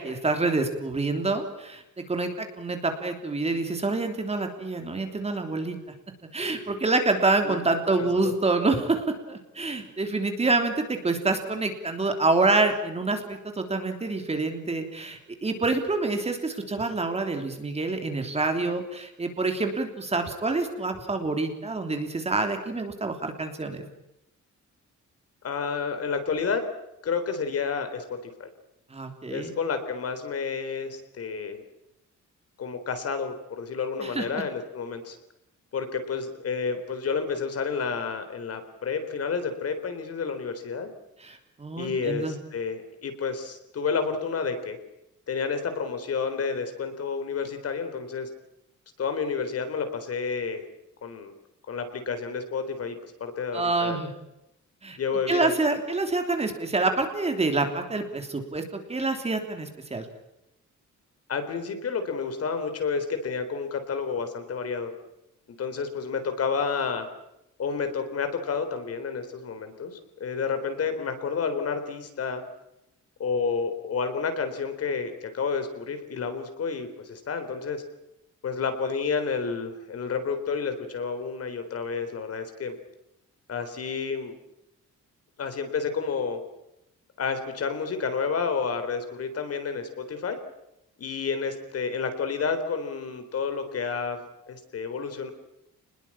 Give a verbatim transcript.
estás redescubriendo, te conecta con una etapa de tu vida y dices: "Ahora ya entiendo a la tía, ¿no? Ya entiendo a la abuelita, por qué la cantaban con tanto gusto", ¿no? Definitivamente te co estás conectando ahora en un aspecto totalmente diferente. Y y, por ejemplo, me decías que escuchabas la hora de Luis Miguel en el radio, eh, por ejemplo, en tus apps, ¿cuál es tu app favorita donde dices: "Ah, de aquí me gusta bajar canciones"? Ah, en la actualidad, creo que sería Spotify. Ah, Es okey. con la que más me he, este, como casado, por decirlo de alguna manera, en estos momentos. Porque, pues, eh, pues, yo la empecé a usar en la en la prep finales de prepa, inicios de la universidad. Oh, Y, entiendo. este, y pues, tuve la fortuna de que tenían esta promoción de descuento universitario, entonces, pues, toda mi universidad me la pasé con con la aplicación de Spotify y, pues, parte de ahorita Ay. ¿Y llevo qué la bien. hacía qué la hacía tan especial? Aparte de la parte del presupuesto, ¿qué la hacía tan especial? Al principio lo que me gustaba mucho es que tenía como un catálogo bastante variado. Entonces, pues me tocaba, o me to me ha tocado también en estos momentos, eh, de repente me acuerdo de algún artista o o alguna canción que que acabo de descubrir y la busco y, pues, está. Entonces, pues la ponía en el en el reproductor y la escuchaba una y otra vez. La verdad es que así así empecé como a escuchar música nueva o a redescubrir también en Spotify. Y en, este, en la actualidad, con todo lo que ha, este, evolucion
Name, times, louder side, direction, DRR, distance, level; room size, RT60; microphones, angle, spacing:
voice 1, 0.0-5.8 6.3-23.8 28.9-29.5 34.0-34.4 41.2-42.4 53.5-54.1 54.8-55.0 55.3-58.6 58.9-60.0, right 3 dB, 20° right, 5 dB, 3.3 m, -27 dB
voice 2, 8.0-8.3 25.4-26.6 27.0-28.5 29.3-31.6 32.6-35.2 35.7-40.9 41.7-44.8 45.3-48.3 49.0-50.6 51.0-51.3 51.7-54.1 55.0-55.5 61.3-64.9 65.6-67.1 67.6-72.4 73.2-77.8 78.4-82.7 83.5-84.3 85.4-86.4 87.2-90.4 91.0-95.3, left 5 dB, 50° left, 8 dB, 4.0 m, -30 dB
29.0 x 21.0 x 7.4 m, 0.86 s
wide cardioid pair, 175°, 30 cm